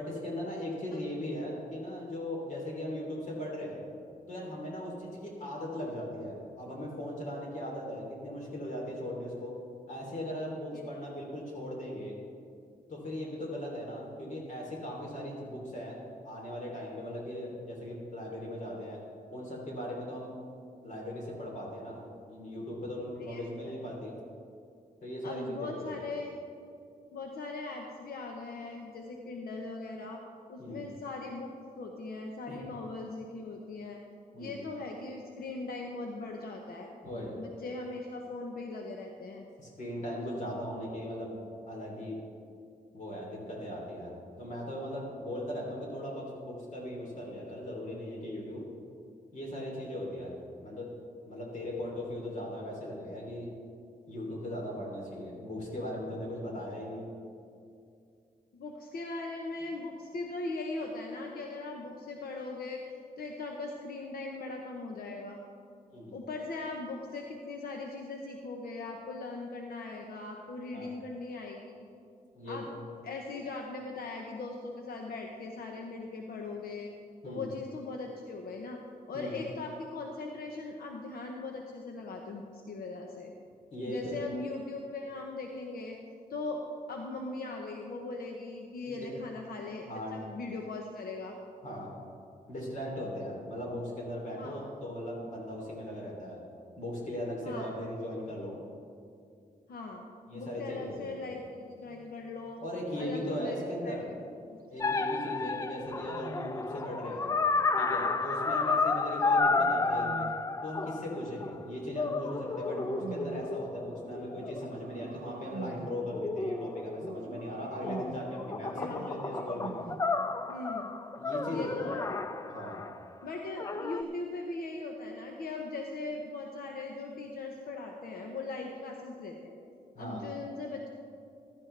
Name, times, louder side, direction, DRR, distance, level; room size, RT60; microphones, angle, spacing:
voice 1, 0.0-3.8 4.3-9.5 9.9-12.1 12.9-19.0 19.3-20.3 20.8-24.1 25.0-26.0 30.6-30.8 32.5-32.6 34.3-34.6 37.0-37.4 39.6-41.4 41.7-42.2 42.9-48.6 49.3-50.9 51.2-53.5 54.1-57.0 65.9-66.1 70.7-70.9 72.3-72.8 77.2-77.5 79.1-79.4 83.7-84.2 88.9-89.1 89.9-90.2 91.6-91.9 92.5-96.4 96.8-98.6 100.3-101.1 102.6-104.0 104.7-107.3 107.8-110.3 110.6-119.7 121.2-121.9 122.5-122.8 129.9-130.2, left 1 dB, 55° left, -2 dB, 3.0 m, -38 dB
voice 2, 23.2-23.7 25.2-26.4 27.1-30.2 30.5-34.0 34.4-36.9 37.4-39.4 58.5-65.4 66.1-71.9 72.5-72.7 73.0-76.9 77.2-78.8 79.1-83.3 83.9-86.0 86.3-86.6 86.9-91.4 94.3-94.7 97.4-97.7 99.7-100.1 100.3-102.6 102.9-103.6 103.8-104.0 104.5-104.6 118.7-119.4 120.5-120.9 121.5-122.1 123.2-129.6 130.0-130.9, left 3 dB, 85° left, 1 dB, 0.9 m, -40 dB
sound 1, 101.4-103.8 105.4-107.2 108.6-110.6 111.6-113.6 114.3-116.1 117.0-118.4 118.8-120.1, right 5 dB, 80° right, 0.6 m, -47 dB
sound 2, 104.8-111.6 112.0-115.2 116.1-117.4 117.8-123.0 123.6-124.0, left 3 dB, 20° left, 0.3 m, -32 dB
15.0 x 12.5 x 3.3 m, 2.5 s
wide cardioid pair, 170°, 15 cm